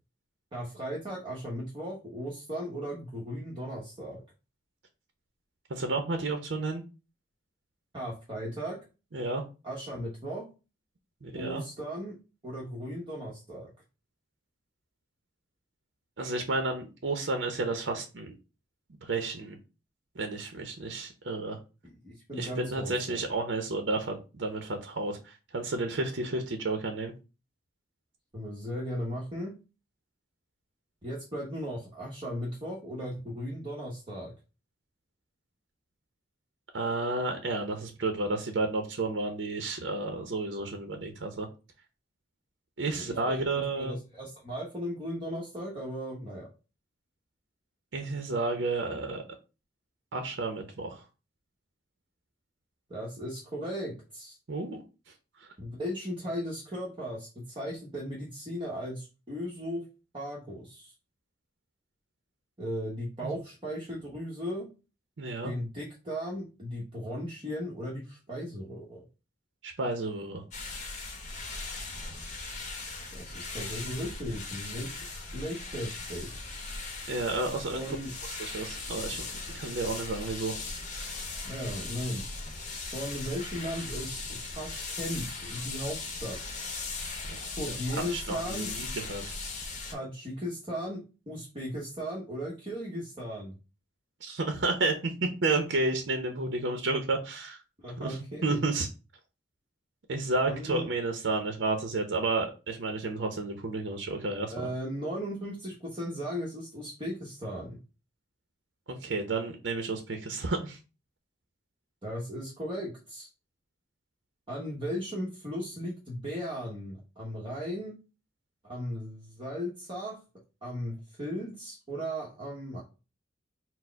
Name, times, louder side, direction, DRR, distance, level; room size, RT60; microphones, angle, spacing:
voice 1, 0.5-4.2 7.9-8.8 9.6-10.4 11.3-12.1 12.4-13.7 21.8-23.2 28.3-29.6 31.0-34.3 43.0-43.4 43.7-46.5 52.9-54.4 55.6-59.8 60.1-60.9 62.6-64.7 65.4-69.0 73.1-76.4 77.7-78.1 81.4-82.3 82.9-86.4 87.6-88.7 89.9-93.6 97.8-98.6 100.5-100.9 104.5-107.8 112.0-113.3 114.5-118.0 118.6-120.2 120.6-122.8, equal, 25° right, -5 dB, 1.0 m, -37 dB
voice 2, 5.7-6.8 9.1-9.4 11.2-11.6 16.2-18.3 19.0-19.6 20.2-21.6 22.4-27.1 36.7-41.5 42.8-44.0 47.9-49.2 50.1-50.9 54.5-54.8 63.2-63.3 65.2-65.5 69.6-70.4 77.1-77.9 78.3-80.5 81.0-81.1 87.3-89.3 94.2-97.6 98.0-98.9 100.1-104.5 108.9-110.8, right 3 dB, 70° right, 5 dB, 0.6 m, -31 dB
sound 1, 70.5-89.9, left 3 dB, 40° left, 0.8 m, -38 dB
4.5 x 2.0 x 4.5 m, 0.31 s
head